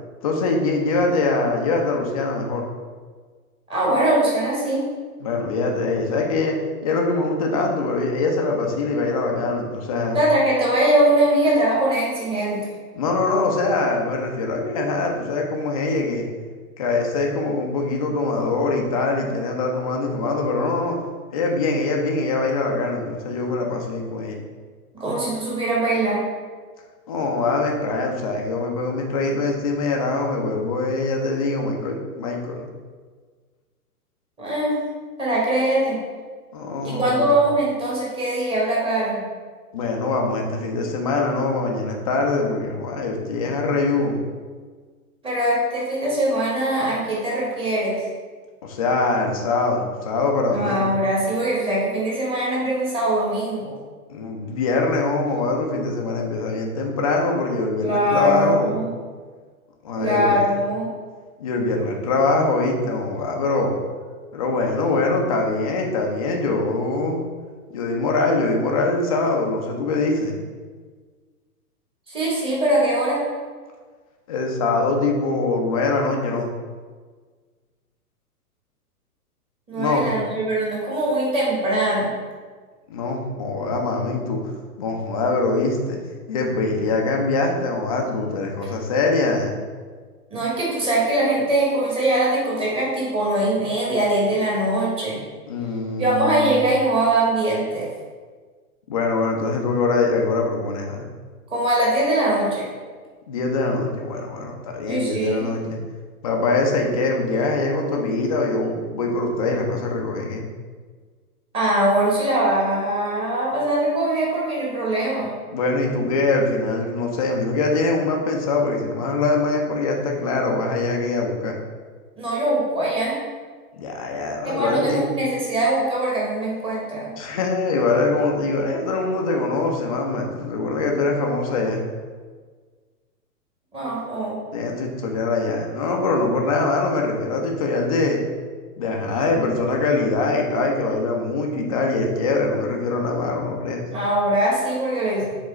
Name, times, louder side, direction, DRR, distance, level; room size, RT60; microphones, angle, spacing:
voice 1, 0.2-2.6 5.2-6.6 6.8-10.2 13.0-16.2 16.8-21.0 21.3-24.4 27.1-32.7 36.5-37.3 39.7-44.2 48.6-50.9 54.1-58.7 59.8-60.4 61.4-63.8 64.3-67.2 67.7-70.4 74.3-76.5 79.7-80.1 82.9-84.4 84.8-86.0 86.3-89.6 95.5-96.6 98.9-101.1 103.3-105.8 106.2-110.4 115.5-121.6 123.8-125.1 127.2-131.8 134.5-138.2 138.8-143.9, left 3 dB, 25° left, 1 dB, 0.4 m, -23 dB
voice 2, 3.7-4.8 10.1-12.6 24.9-26.2 34.4-34.7 35.2-36.0 36.8-39.2 45.2-48.0 50.5-53.7 57.8-58.9 60.0-60.9 72.1-73.2 79.7-82.1 90.3-95.2 96.0-97.9 101.5-102.7 104.9-105.5 111.5-115.3 122.2-123.2 124.4-127.1 133.7-134.4 143.9-145.3, right 1 dB, 10° right, -5 dB, 1.0 m, -22 dB
4.8 x 3.7 x 3.0 m, 1.5 s
figure-of-eight pair, 110°, 46 cm